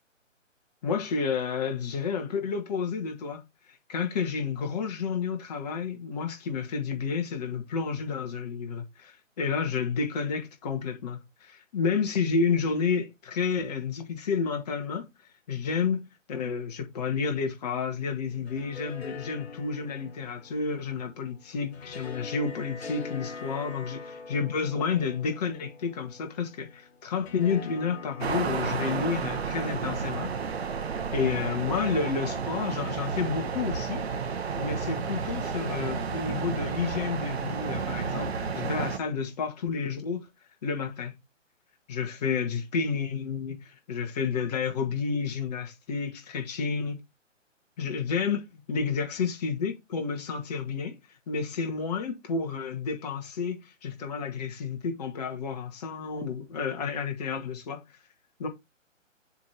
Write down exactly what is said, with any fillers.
Moi, je suis, heu, je dirais un peu l'opposé de toi. Quand que j'ai une grosse journée au travail, moi, ce qui me fait du bien, c'est de me plonger dans un livre et là, je déconnecte complètement. Même si j'ai eu une journée très, heu, difficile mentalement, j'aime, heu, je sais pas, lire des phrases, lire des idées, j'aime de j'aime tout, j'aime la littérature, j'aime la politique, j'aime la géopolitique, l'histoire, donc j'ai j'ai besoin de déconnecter comme ça presque trente minutes, une heure par jour où je vais lire, heu, très intensément. Et heu, moi, le le sport, j'en j'en fais beaucoup aussi, mais c'est plutôt sur, heu, au niveau de l'hygiène de vie, heu, par exemple. Je vais à la salle de sport tous les jours le matin. Je fais du spinning, je fais de de l'aérobie, gymnastique, stretching. Je j'aime l'exercice physique pour me sentir bien, mais c'est moins pour, heu, dépenser justement l'agressivité qu'on peut avoir ensemble ou, heu, à à l'intérieur de soi. Donc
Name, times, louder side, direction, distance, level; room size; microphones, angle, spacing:
voice 1, 0.8-3.4 3.9-15.1 15.5-24.0 24.3-30.3 31.1-34.0 34.6-40.3 40.6-41.1 41.9-47.0 47.8-50.9 51.3-57.8 58.4-58.5, left 5 dB, 30° left, 1.6 m, -30 dB
sound 1, 18.3-33.5, left 4 dB, 55° left, 1.6 m, -45 dB
sound 2, 28.2-39.0, right 5 dB, 55° right, 1.1 m, -31 dB
7.1 x 3.6 x 4.4 m
figure-of-eight pair, 140°, 39 cm